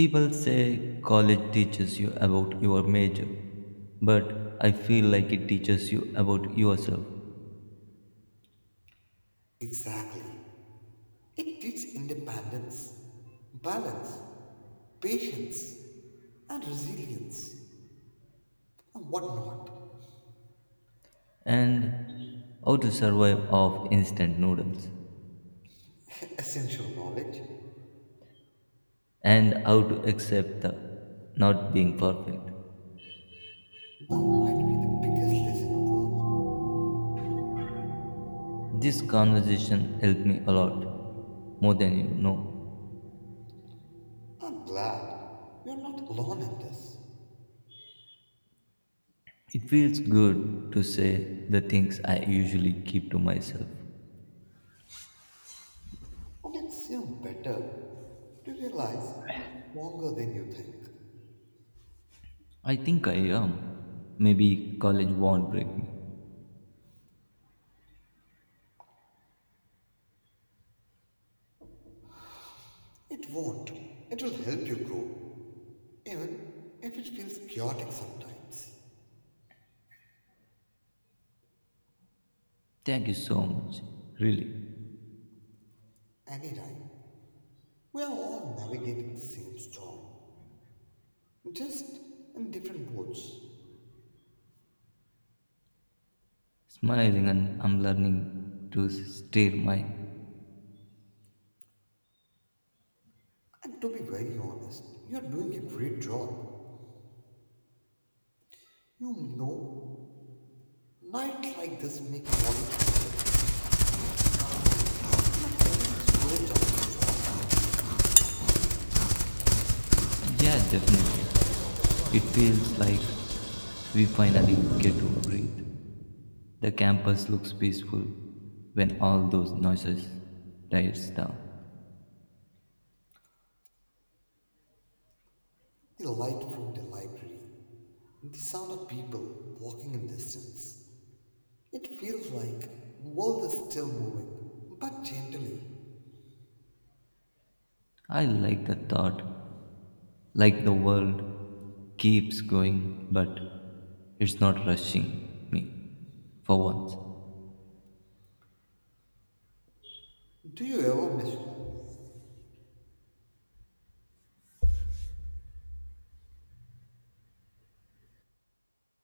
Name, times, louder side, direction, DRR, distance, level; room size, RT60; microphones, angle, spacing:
voice 1, 0.0-3.3 4.0-4.3 4.6-7.0 21.5-21.9 22.6-24.7 29.2-30.7 31.4-32.4 33.0-34.0 38.7-40.8 41.6-42.4 47.7-47.9 49.5-50.4 50.7-53.5 54.9-55.1 55.5-55.6 59.3-59.5 62.6-63.6 64.2-65.9 82.9-83.6 84.2-84.4 96.8-98.3 98.7-99.9 120.2-121.3 122.1-123.0 123.9-125.5 126.6-128.1 128.8-130.1 130.7-131.4 148.1-149.1 150.3-151.2 152.0-153.3 154.2-155.2 155.5-155.7 156.5-156.8 159.8-160.0 164.6-164.7, equal, 40° left, 9 dB, 0.4 m, -25 dB
voice 2, 9.6-10.3 11.4-12.9 13.5-14.2 15.0-15.7 16.5-17.5 18.9-19.6 20.0-20.1 21.7-21.8 25.7-27.4 34.0-36.2 37.5-37.8 44.4-45.1 45.6-47.0 49.7-49.8 56.4-57.7 58.4-59.5 59.7-60.7 71.6-72.8 73.1-73.7 74.1-75.1 76.1-76.4 76.8-78.7 79.9-80.0 86.3-86.8 87.9-90.1 91.4-91.8 92.3-93.4 103.6-106.3 108.5-108.7 109.0-109.7 111.0-113.4 114.4-114.9 115.3-117.6 136.0-137.5 138.2-140.7 141.7-142.7 143.0-144.3 144.7-145.6 160.4-161.8, equal, 55° right, 4 dB, 1.4 m, -37 dB
sound 1, 34.1-44.6 45.2-45.3, equal, 35° right, 0.5 m, -31 dB
Livestock farm animals working animals, 112.3-123.5, equal, 80° left, 0.8 m, -26 dB
sound 2, 120.6-125.3, equal, 60° left, 1.5 m, -32 dB
15.0 x 7.0 x 8.0 m, 2.2 s
figure-of-eight pair, 175°, 0 cm